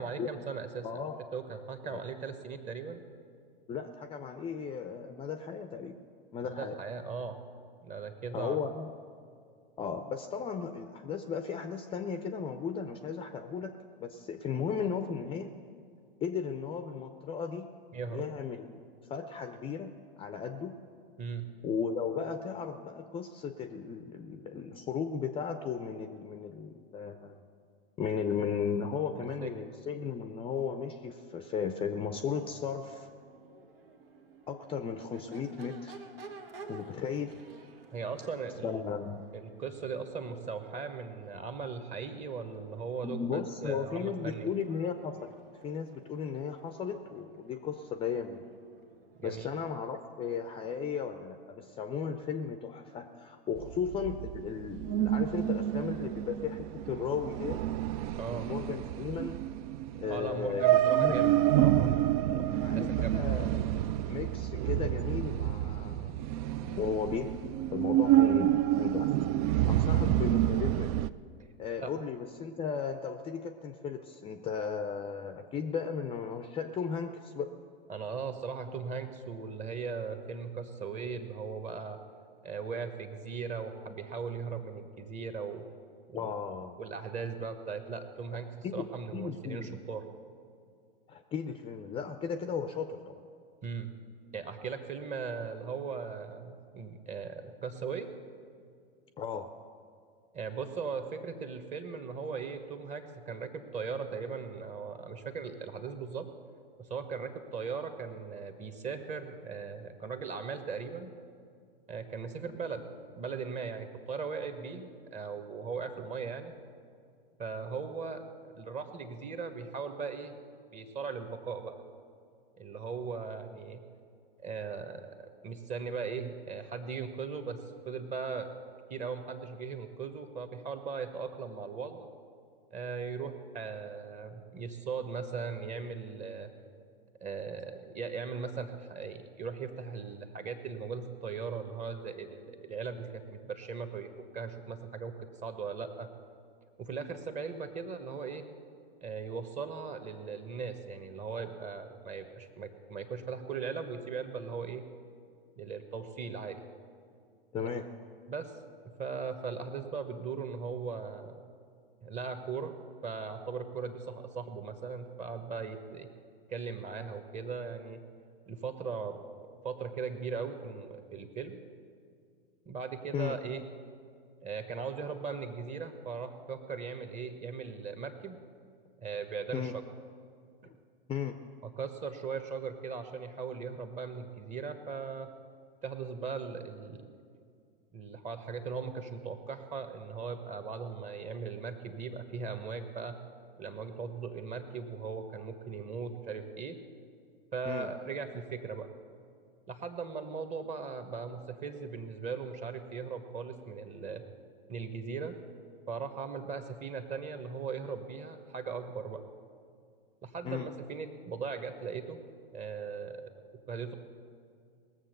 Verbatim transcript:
عليه كام سنة أساسا؟ مش اه أنت هو كان حكم عليه ثلاث سنين تقريبا؟ لا، اتحكم عليه آه، مدى الحياة تقريبا، مدى مدى الحياة. الحياة اه. ده ده كده فهو عظيم. اه بس طبعا الاحداث بقى، في احداث تانية كده موجودة، انا مش عايز احرقهولك، بس في المهم ان هو في النهاية قدر ان هو بالمطرقة دي يهرب. يعمل فتحة كبيرة على قده. امم. ولو بقى تعرف بقى قصة ال- ال- الخروج بتاعته من ال من ال من ال من هو كمان السجن. من السجن، وان هو مشي في في في ماسورة صرف اكتر من خمسمائة متر، متخيل؟ هي أصلا ال... القصة دي أصلا مستوحاة من عمل حقيقي ولا اللي هو بص، دوكمنت هو في عمل ناس فني؟ بتقول ان هي حصلت، في ناس بتقول ان هي حصلت ودي قصة جاية منها، بس جميل. انا ما اعرفش هي حقيقية ولا لا. بس عموما الفيلم تحفة، وخصوصا ال- ال- عارف انت الافلام اللي بيبقى فيها حتة الراوي ديت، اه. مورجان فريمان. اه لا، مورجان آه بصراحة جامد بصراحة، أحداث جامدة. بيبقى ميكس كده جميل مع، وهو بيحكي الموضوع كان كان تحفة. انصحك ب- جدا يعني. آه لا. قول لي بس، انت انت قلت لي كابتن فيليبس، انت اكيد بقى من عشاق توم هانكس بقى. انا اه الصراحه توم هانكس، واللي هي فيلم كاستاوي اللي هو بقى آه، وقع في جزيره وحب يحاول يهرب من الجزيره و... و... اه والاحداث بقى بتاعت، لا توم هانكس احكي لي الصراحه من احكي لي الممثلين الفيلم ده، الشطار. احكي لي الفيلم ده. لا كده كده هو شاطر طبعا. امم. يعني احكي لك فيلم آه، اللي هو كاستاوي. اه بص، هو فكره الفيلم ان هو ايه، توم هانكس كان راكب طياره تقريبا، هو مش فاكر الاحداث بالظبط، بس هو كان راكب طياره، كان آه، بيسافر، آه، كان راجل اعمال تقريبا، آه، كان مسافر بلد بلد ما يعني، فالطيارة وقعت بيه، آه، وهو وقع في المية يعني. فهو راح لجزيرة بيحاول بقى إيه، بيصارع للبقاء بقى، اللي هو يعني آه مستني بقى إيه، آه حد يجي ينقذه، بس فضل بقى كتير أوي محدش جه ينقذه، فبيحاول بقى يتأقلم مع الوضع. آه يروح آه يصطاد مثلا، يعمل آه آه، يعمل مثلا ح- يروح يفتح الحاجات اللي موجودة في الطيارة، اللي هو زي ال- العلب اللي كانت متبرشمة، فيفكها يشوف مثلا حاجة ممكن تساعده ولا لأ. وفي الآخر ساب علبة كده اللي هو إيه، آه، يوصلها لل- للناس، يعني اللي هو يبقى ما يبقاش ما يك- ما يكونش فتح كل العلب ويسيب علبة اللي هو إيه، للتوصيل عادي. تمام. بس ف... فالأحداث بقى بتدور إن هو لقى كورة، فاعتبر الكورة دي صح... صاحبه مثلا، فقعد بقى يت... يتكلم معاها وكده يعني، لفترة فترة كده كبيرة قوي في الم... في الفيلم. بعد كده امم ايه، آه كان عاوز يهرب بقى من الجزيرة، فراح فكر يعمل ايه، يعمل مركب آه بعيدان امم الشجر، امم فكسر شوية شجر كده عشان يحاول يهرب بقى من الجزيرة. فتحدث بقى ال... ال... الح- الحاجات اللي هو ما كانش متوقعها، ان هو يبقى بعد ما يعمل المركب دي يبقى فيها امواج بقى، والامواج تقعد تزق المركب، وهو كان ممكن يموت مش عارف ايه. امم فرجع في الفكرة بقى، لحد اما الموضوع بقى بقى مستفز بالنسبة له، مش عارف يهرب خالص من ال... من الجزيرة. فراح عمل بقى سفينة تانية اللي هو يهرب بيها لحاجة أكبر بقى، لحد اما امم سفينة بضائع جت لقيته، آه وخدته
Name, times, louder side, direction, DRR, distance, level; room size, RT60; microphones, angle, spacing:
voice 1, 0.0-0.9 1.3-3.0 6.6-7.4 7.8-8.6 17.9-18.2 21.2-21.5 29.1-29.5 37.9-38.8 39.3-44.5 49.2-49.5 58.2-58.5 60.1-63.2 69.9-70.0 71.8-71.9 77.9-82.0 82.4-85.7 86.1-86.3 86.8-90.0 93.6-93.9 94.3-98.1 100.3-106.3 106.8-111.1 111.9-116.5 117.4-120.4 120.7-121.7 122.6-123.8 124.4-127.6 127.8-128.5 128.9-132.1 132.7-136.5 137.2-146.1 146.8-148.4 149.0-154.8 155.6-156.6 157.6-157.9 158.3-158.5 158.8-161.4 162.0-162.7 163.0-166.1 166.5-168.0 168.5-171.6 172.6-173.6 174.4-178.4 179.0-179.7 180.6-180.7 181.6-185.3 185.8-187.2 187.9-193.2 193.6-196.8 197.5-198.9 199.7-204.2 204.7-205.3 205.9-209.2 210.2-212.2 212.5-213.2 213.7-213.9, right 5 dB, 25° right, 8 dB, 1.3 m, -39 dB
voice 2, 0.8-1.2 1.8-2.0 3.7-6.0 6.3-6.8 8.3-8.9 9.8-15.5 16.2-17.7 18.1-18.8 19.1-20.8 21.6-27.4 28.0-33.1 34.5-36.1 36.7-37.3 38.6-39.2 43.0-45.4 45.6-48.5 49.2-57.6 58.3-59.4 60.0-61.3 61.6-62.0 62.3-63.6 64.1-66.3 66.6-69.2 69.7-71.0 71.6-77.5 86.1-86.8 88.3-88.4 88.6-88.9 89.1-89.8 91.1-93.2 99.2-99.5 157.5-157.9 173.1-173.4 179.5-179.7 180.6-180.7 181.1-181.4 197.7-197.9 210.4-210.7, left 6 dB, 20° left, 8 dB, 0.6 m, -36 dB
Crowd / Race car auto racing / Accelerating revving vroom, 32.7-49.8, right 4 dB, 75° right, 1.5 m, -54 dB
sound 1, 53.6-71.1, right 13 dB, 40° right, 0.4 m, -28 dB
19.5 x 7.3 x 6.7 m, 2.2 s
hypercardioid pair, 105°, 29 cm